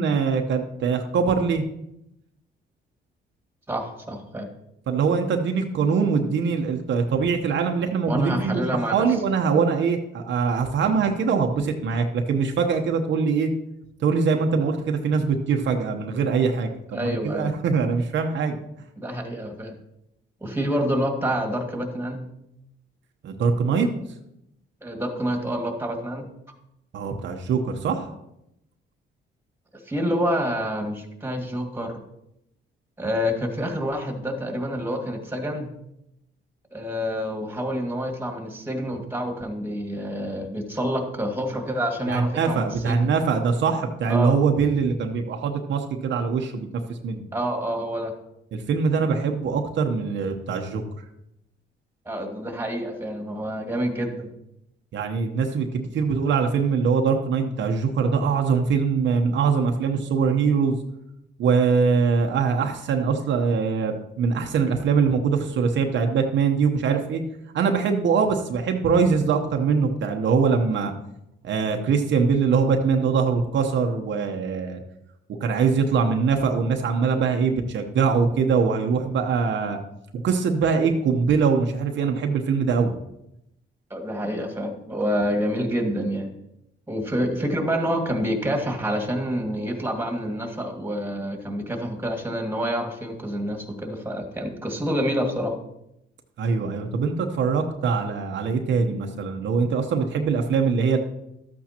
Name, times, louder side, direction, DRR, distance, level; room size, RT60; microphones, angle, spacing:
voice 1, 0.0-1.6 4.9-13.5 14.0-18.6 23.2-23.9 26.9-28.1 42.1-47.2 48.5-50.8 54.9-60.7 61.4-67.2 67.5-70.9 71.4-74.8 75.4-79.8 80.1-82.9 96.4-101.0, right 5 dB, 70° right, 4 dB, 1.0 m, -23 dB
voice 2, 3.7-4.5 8.1-9.1 16.9-17.5 19.0-19.7 20.4-22.3 24.8-26.2 29.7-32.0 33.0-35.7 36.7-43.0 44.1-44.4 47.3-48.1 52.1-54.3 83.9-86.3 86.9-95.6, equal, 10° right, 3 dB, 2.1 m, -27 dB
13.0 x 8.6 x 2.9 m, 0.82 s
cardioid pair, 90°, 20 cm